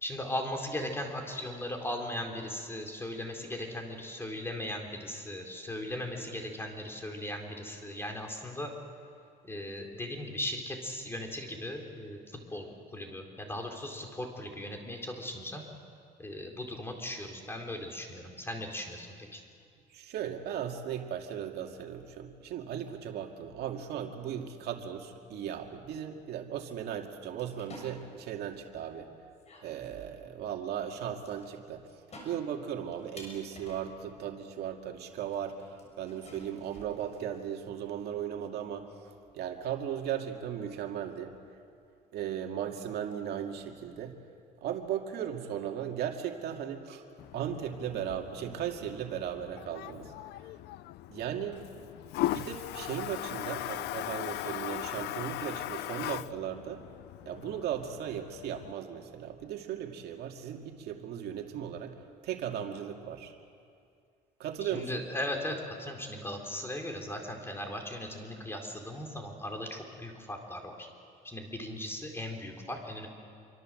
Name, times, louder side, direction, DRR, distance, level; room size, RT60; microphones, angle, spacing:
voice 1, 0.0-8.7 9.5-12.2 12.5-15.6 16.2-19.1 19.3-19.4 64.7-70.9 71.2-73.1, left 1 dB, 15° left, 2 dB, 4.2 m, -38 dB
voice 2, 19.9-29.1 29.6-31.8 32.2-38.9 39.3-41.3 42.1-44.2 44.6-47.0 47.3-50.1 50.4-50.5 51.1-51.6 52.2-56.8 57.3-62.0 62.2-63.3 64.4-65.0, right 9 dB, 75° right, 3 dB, 2.3 m, -37 dB
sound 1, 27.4-28.2 29.0-29.1 29.3-30.1 31.2-31.6 31.8-34.1 34.5-34.6 35.2-37.5, left 1 dB, 40° left, 6.6 m, -52 dB
Toilet flush, 47.2-58.7, left 15 dB, 80° left, 0.5 m, -39 dB
27.0 x 24.5 x 7.8 m, 2.3 s
cardioid pair, 110°, 17 cm